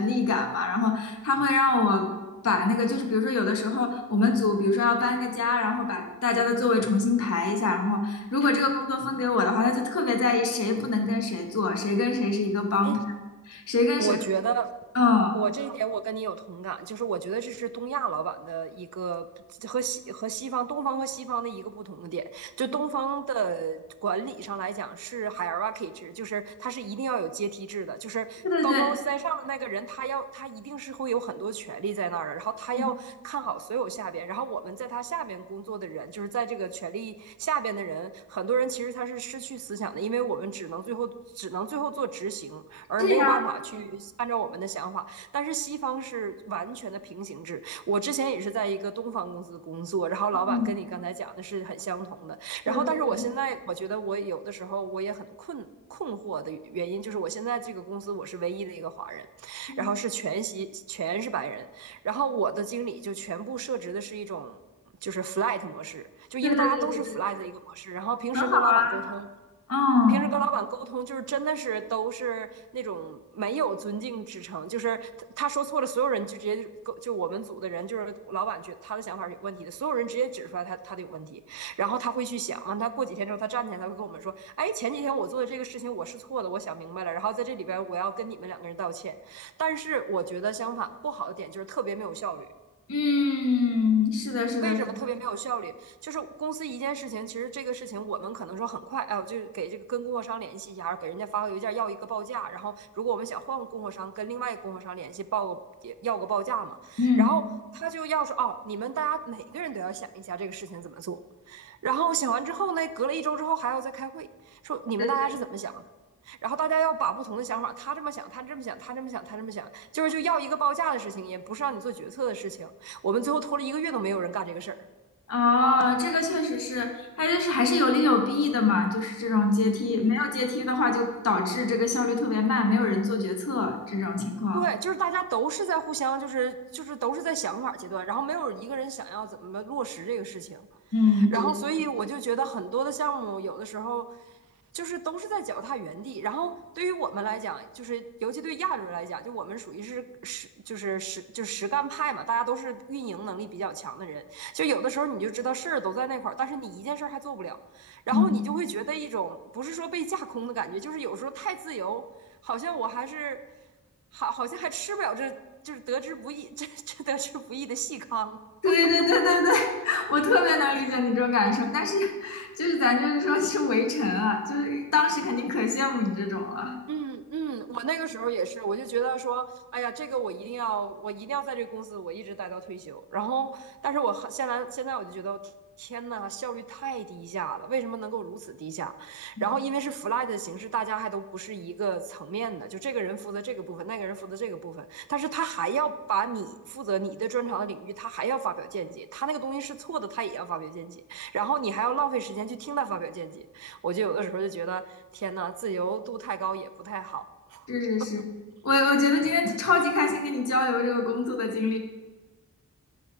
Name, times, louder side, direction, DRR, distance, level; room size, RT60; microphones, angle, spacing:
voice 1, 0.0-2.1 2.4-13.0 13.5-14.2 14.9-15.4 28.4-28.8 32.8-32.9 43.0-43.4 50.5-50.7 52.7-53.1 59.7-59.8 66.4-67.0 68.3-69.0 69.7-70.3 92.9-94.8 107.0-107.3 115.0-115.1 125.3-134.6 140.9-141.4 158.1-158.3 168.6-176.8 207.7-208.2 208.6-211.8, left 3 dB, 75° left, 5 dB, 0.9 m, -24 dB
voice 2, 14.0-14.7 15.3-19.3 19.6-64.6 65.0-66.0 66.3-69.3 70.1-75.1 75.4-92.5 94.6-105.6 105.8-107.4 107.7-111.2 111.5-115.8 116.3-124.8 129.9-130.2 134.5-140.6 141.3-144.1 144.7-162.0 162.4-163.4 164.1-165.3 165.6-168.4 176.9-185.4 185.8-207.2 207.5-207.7, right 7 dB, 80° right, 14 dB, 0.4 m, -31 dB
9.3 x 3.8 x 4.5 m, 1.2 s
head